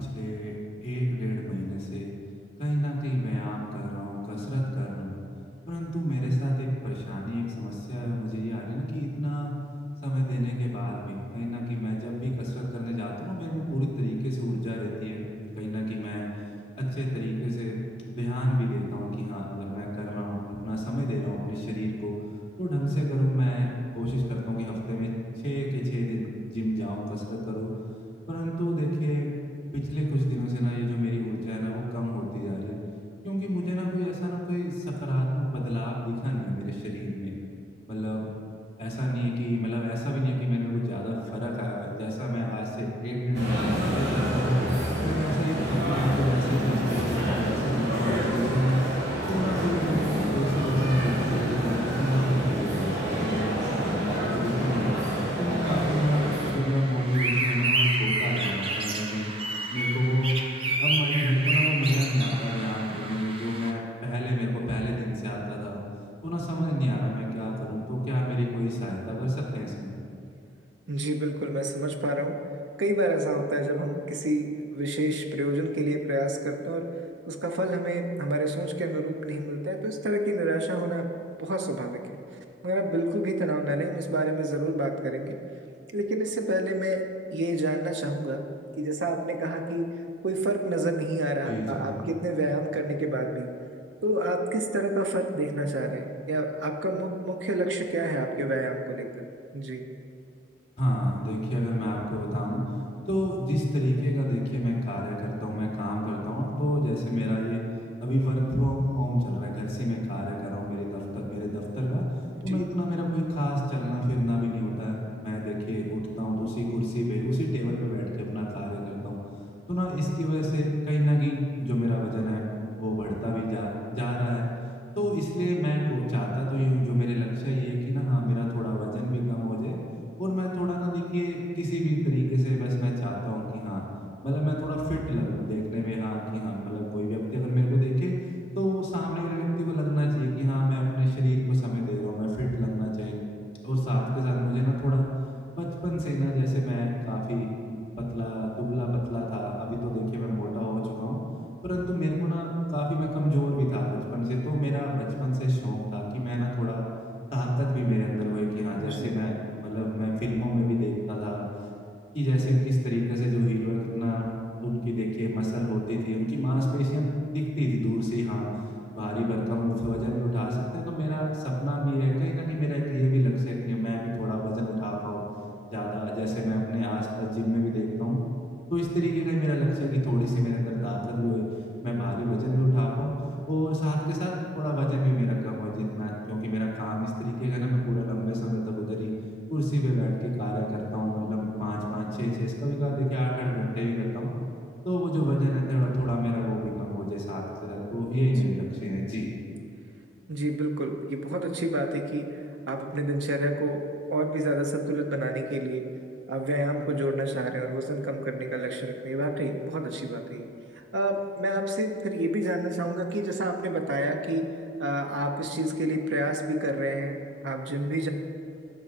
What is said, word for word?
पिछले एक डेढ़ महीने से कहीं न कहीं व्यायाम कर रहा हूँ, कसरत कर रहा हूँ, परंतु मेरे साथ एक परेशानी, एक समस्या मुझे ये आ रही है ना कि इतना समय देने के बाद भी कहीं न कहीं मैं जब भी कसरत करने जाता हूँ ना, मेरे में पूरी तरीके से ऊर्जा रहती है। कहीं न कहीं मैं अच्छे तरीके से ध्यान भी देता हूँ कि हाँ, अगर मैं कर रहा हूँ, अपना समय दे रहा हूँ अपने शरीर को, तो ढंग से करूँ। मैं कोशिश करता हूँ कि हफ़्ते में छह के छह दिन जिम जाऊँ, कसरत करूँ। परंतु देखिए, पिछले कुछ दिनों से ना ये जो मेरी ऊर्जा है ना, वो कम होती जा रही है। क्योंकि मुझे ना कोई ऐसा ना कोई सकारात्मक बदलाव दिखा नहीं है मेरे शरीर में। मतलब ऐसा नहीं है कि मतलब ऐसा भी नहीं है कि मेरे में कुछ ज़्यादा फ़र्क आया है। जैसा मैं आज से एक दिन पहले तो वैसे ही थकान तो वैसे ही महसूस करता हूँ, जैसे मैं पहले करता हूँ। तो ना कोई मुझे दो से तीन दिन पहले मैं इतना मोटिवेशन तो मैं काफ़ी ना जो मेरा मोटिवेशन है ना, वो छोटा है कहीं न कहीं। मेरे को वो अब मैं मेरे को ना वो मज़ा नहीं आता व्यायाम करने में, जो मैं पहले मेरे को पहले दिन से आता था। तो ना समझ नहीं आ रहा मैं क्या करूँ? तो क्या मेरी कोई सहायता कर सकते हैं इसमें? जी, बिल्कुल, मैं समझ पा रहा हूँ। कई बार ऐसा होता है जब हम किसी विशेष प्रयोजन के लिए प्रयास करते हैं और उसका फल हमें हमारे सोच के अनुरूप नहीं मिलता है, तो इस तरह की निराशा होना बहुत स्वाभाविक है। मगर आप बिल्कुल भी तनाव ना लें, हम इस बारे में ज़रूर बात करेंगे। लेकिन इससे पहले मैं ये जानना चाहूँगा कि जैसा आपने कहा कि कोई फ़र्क नज़र नहीं आ रहा जी, अ, जी। आपके इतने व्यायाम करने के बाद भी, तो आप किस तरह का फ़र्क देखना चाह रहे हैं? या आपका मु मुख्य लक्ष्य क्या है आपके व्यायाम को लेकर? जी। हाँ, देखिए अगर मैं आपको बताऊँ, तो जिस तरीके का देखिए मैं कार्य करता हूँ, मैं काम करता हूँ, तो जैसे मेरा ये अभी वर्क फ्रॉम होम चल रहा है, घर से मैं कार्य कर रहा हूँ मेरे दफ़्तर मेरे दफ़्तर का, तो मैं जी, इतना मेरा कोई ख़ास चलना-फिरना भी नहीं होता है। मैं देखिए उठता हूँ तो उसी कुर्सी पे, उसी टेबल पे बैठ के अपना कार्य करता हूँ। तो ना इसकी वज़ह से कहीं न कहीं जो मेरा वज़न है, वो बढ़ता भी जा जा रहा है। तो इसलिए मैं वो चाहता तो ये हूँ, जो मेरे लक्ष्य ये है कि ना हाँ, मेरा थोड़ा वज़न भी कम हो जाए और मैं थोड़ा ना देखिए किसी भी तरीके से बस मैं चाहता हूँ कि हाँ, मतलब मैं थोड़ा फिट लगूँ देखने में। हाँ, कि हाँ, मतलब कोई व्यक्ति अगर मेरे को देखे तो वो सामने वाले व्यक्ति को लगना चाहिए कि हाँ, मैं अपने शरीर को समय दे रहा हूँ, मैं फिट लगना चाहिए। और साथ के साथ मुझे ना थोड़ा बचपन से ना, जैसे मैं काफ़ी पतला दुबला-पतला था, अभी तो देखिए मैं मोटा हो चुका हूँ। परंतु मेरे को ना काफ़ी मैं कमज़ोर भी था बचपन से, तो मेरा बचपन से शौक था कि मैं ना थोड़ा ताकत भी मेरे अंदर होए कि हाँ, जैसे जी, मैं मतलब मैं फ़िल्मों में भी देखता था कि जैसे किस तरीके से जो हीरो है कितना उनकी देखिए मसल होती थी, उनकी मांसपेशियाँ दिखती थी दूर से ही, हाँ, भारी भरकम वज़न भी उठा सकते हैं। तो मेरा सपना भी है, कहीं न कहीं मेरा एक ये भी लक्ष्य है कि मैं भी थोड़ा वज़न उठा पाऊँ ज़्यादा, जैसे मैं अपने आस-पास जिम में भी देखता हूँ। तो इस तरीके का ही मेरा लक्ष्य है कि थोड़ी-सी मेरे अंदर ताकत भी होए, मैं भारी वज़न भी उठा पाऊँ और साथ के साथ थोड़ा वज़न भी मेरा कम हो जितना, क्योंकि मेरा काम इस तरीके का है ना, मैं पूरा लंबे समय तक उधर ही कुर्सी पे बैठ के कार्य करता हूँ। मतलब पाँच पाँच छह छह कभी-कभार देखिए आठ आठ घंटे भी करता हूँ। तो वो जो वज़न है थोड़ा थोड़ा मेरा वो भी कम हो जाए साथ के साथ, तो यही जी। मेरे लक्ष्य हैं। जी। जी, बिल्कुल। ये बहुत अच्छी बात है कि आप अपने दिनचर्या को और भी ज़्यादा संतुलित बनाने के लिए आप व्यायाम को जोड़ना चाह रहे हैं और वज़न कम करने का लक्ष्य रख रहे हैं। वाक़ई बहुत अच्छी बात है ये। अ, मैं आपसे फिर ये भी जानना चाहूँगा कि जैसा आपने बताया कि अ, आप इस चीज़ के लिए प्रयास भी कर रहे हैं, आप जिम भी जा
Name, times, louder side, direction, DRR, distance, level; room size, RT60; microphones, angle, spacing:
voice 1, 0.1-0.5 0.8-2.2 2.6-5.2 5.7-9.5 10.0-15.2 15.5-16.3 16.8-17.8 18.1-22.2 22.6-25.1 25.4-27.7 28.3-29.3 29.7-32.8 33.2-37.4 37.9-38.3 38.8-44.6 45.0-48.8 49.3-50.0 50.3-54.9 55.4-59.3 59.7-60.3 60.8-65.8 66.2-69.9 91.5-92.0 100.8-102.6 103.1-107.6 108.0-112.0 112.4-119.2 119.7-122.4 122.7-124.5 124.9-129.8 130.2-133.8 134.2-138.1 138.5-143.2 143.6-145.1 145.6-151.2 151.6-156.8 157.3-159.3 159.6-161.4 162.1-164.3 164.6-168.5 168.9-175.2 175.7-178.2 178.7-181.4 181.8-183.1 183.5-189.1 189.5-194.3 194.8-199.3, equal, 35° left, -3 dB, 1.3 m, -28 dB
sound 1, 43.3-56.5, equal, 65° right, 1.9 m, -28 dB
sound 2, 55.6-63.7, right 2 dB, 30° right, 0.5 m, -30 dB
voice 2, 70.9-72.3 72.8-76.8 77.3-81.1 81.4-82.0 82.6-85.4 85.9-87.0 87.3-88.4 88.8-89.9 90.2-93.5 94.0-99.1 99.5-99.8 112.5-112.6 158.8-159.1 198.2-198.5 200.3-202.3 202.7-203.8 204.1-205.8 206.3-210.5 210.7-214.4 214.8-217.2 217.4-218.1, right 1 dB, 85° right, 5 dB, 0.6 m, -28 dB
12.0 x 6.3 x 2.5 m, 2.6 s
head